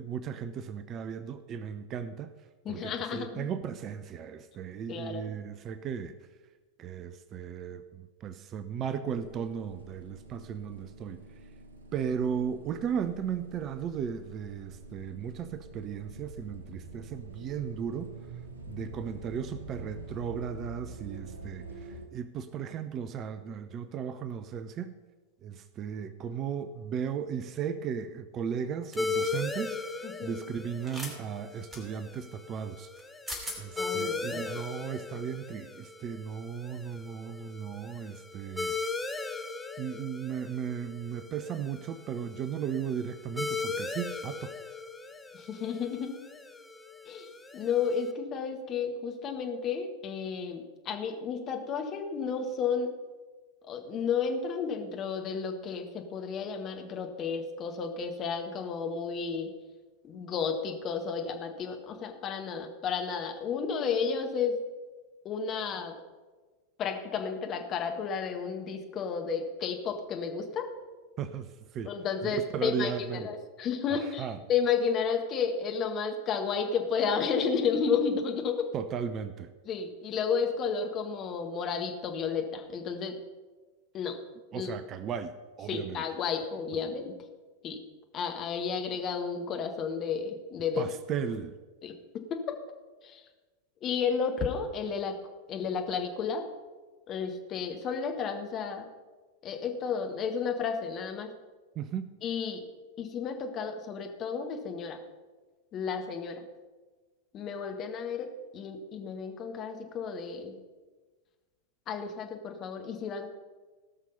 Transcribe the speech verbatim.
mucha gente se me queda viendo y me encanta, porque pues, sí, tengo presencia, este, y, claro. y sé que, que este, pues marco el tono del espacio en donde estoy. Pero últimamente me he enterado de, de, este, muchas experiencias y me entristece bien duro de comentarios súper retrógradas y este, y pues por ejemplo, o sea, yo trabajo en la docencia, este, como veo y sé que colegas o docentes discriminan a estudiantes tatuados. Este, y no, está bien triste, no, no, no, no, no, este, me, me, me pesa mucho, pero yo no lo vivo directamente porque sí, pato. No, es que sabes que justamente eh, a mí mis tatuajes no son, o- no entran dentro de lo que se podría llamar grotescos o que sean como muy góticos o llamativos, o sea, para nada, para nada. Uno de ellos es una, prácticamente la carátula de un disco de K-pop que me gusta. Sí, no Entonces te esperaría imaginarás, menos. te Ajá, imaginarás que es lo más kawaii que puede haber en el mundo, ¿no? totalmente. Sí, y luego es color como moradito, violeta. Entonces, no, O mm, sea, kawaii, sí, obviamente. kawaii, obviamente. Sí, A- ahí agrega un corazón de, de deseo. Pastel. Sí. Y el otro, el de la, el de la clavícula, este, son letras, o sea, e- es todo, es una frase nada más. Ujú. Y, y sí me ha tocado, sobre todo de señora, la señora. Me voltean a ver y, y me ven con cara así como de, aléjate por favor. Y si van.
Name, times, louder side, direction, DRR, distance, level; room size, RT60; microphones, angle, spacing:
voice 1, 0.0-2.3 2.7-6.2 6.8-11.2 11.9-18.1 18.7-21.7 22.1-24.9 25.4-29.8 30.2-32.9 33.6-38.8 39.8-44.5 71.2-71.9 72.2-73.3 74.2-74.4 78.7-79.5 84.5-86.0 90.8-91.6 101.8-102.1, right 7 dB, 30° right, 13 dB, 0.6 m, -36 dB
voice 2, 2.6-3.4 4.9-5.3 30.0-30.4 33.7-34.6 45.3-46.1 47.0-52.9 53.7-59.5 60.0-64.5 65.2-65.9 66.8-70.7 71.8-78.7 79.6-83.1 83.9-84.2 84.5-84.7 85.7-87.1 87.6-87.8 88.1-90.8 91.8-91.9 92.3-92.6 93.0-93.2 93.8-95.2 95.5-96.4 97.1-98.8 99.4-101.3 102.2-102.6 103.0-105.0 105.7-106.4 107.3-110.6 111.9-113.3, left 6 dB, 30° left, 4 dB, 1.7 m, -32 dB
sound 1, 9.0-22.1, right 2 dB, 70° right, 1.2 m, -46 dB
sound 2, 28.9-29.1 30.8-31.1 31.7-31.8 33.0-33.1 33.3-33.6, equal, 10° right, 2.9 m, -38 dB
sound 3, 29.0-48.1, left 4 dB, 10° left, 0.9 m, -38 dB
17.5 x 6.3 x 5.6 m, 1.3 s
figure-of-eight pair, 90°, 0 cm